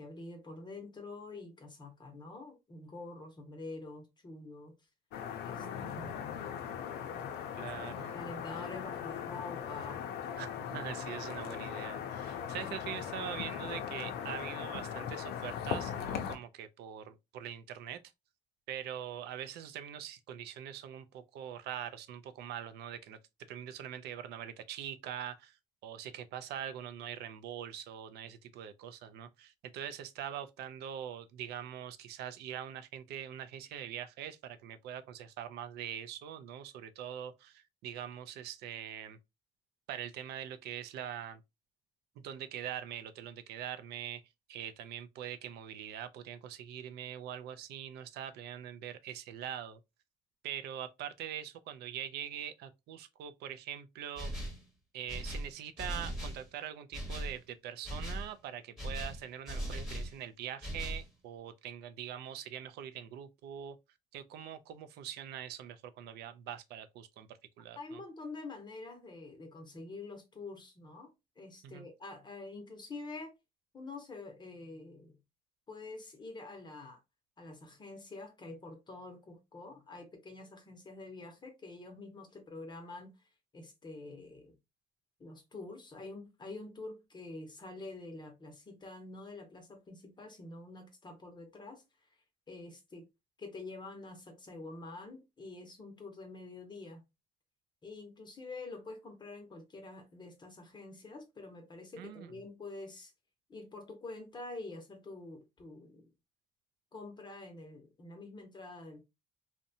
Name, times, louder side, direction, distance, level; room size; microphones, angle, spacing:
voice 1, 0.0-4.7 5.4-6.4 7.1-7.5 7.9-10.0 12.6-12.7 67.8-73.3 73.7-75.2 75.7-77.0 77.4-83.1 83.5-84.5 85.2-91.8 92.5-93.1 93.4-97.0 97.8-103.1 103.5-106.1 106.9-109.0, left 3 dB, 25° left, 0.7 m, -47 dB
sound 1, 5.1-16.4, left 8 dB, 75° left, 0.5 m, -39 dB
voice 2, 5.6-6.1 7.5-8.2 10.4-18.0 18.7-23.2 23.5-39.2 39.9-41.4 42.2-44.2 44.5-49.8 50.4-54.3 54.9-63.8 64.1-68.0 71.6-71.9 102.0-102.4, right 10 dB, 75° right, 0.4 m, -43 dB
sound 2, 54.2-54.7 55.1-56.5 56.9-57.4 57.8-58.3 58.8-60.1 60.6-61.1, equal, ahead, 0.9 m, -39 dB
2.7 x 2.1 x 2.6 m
cardioid pair, 110°, 17 cm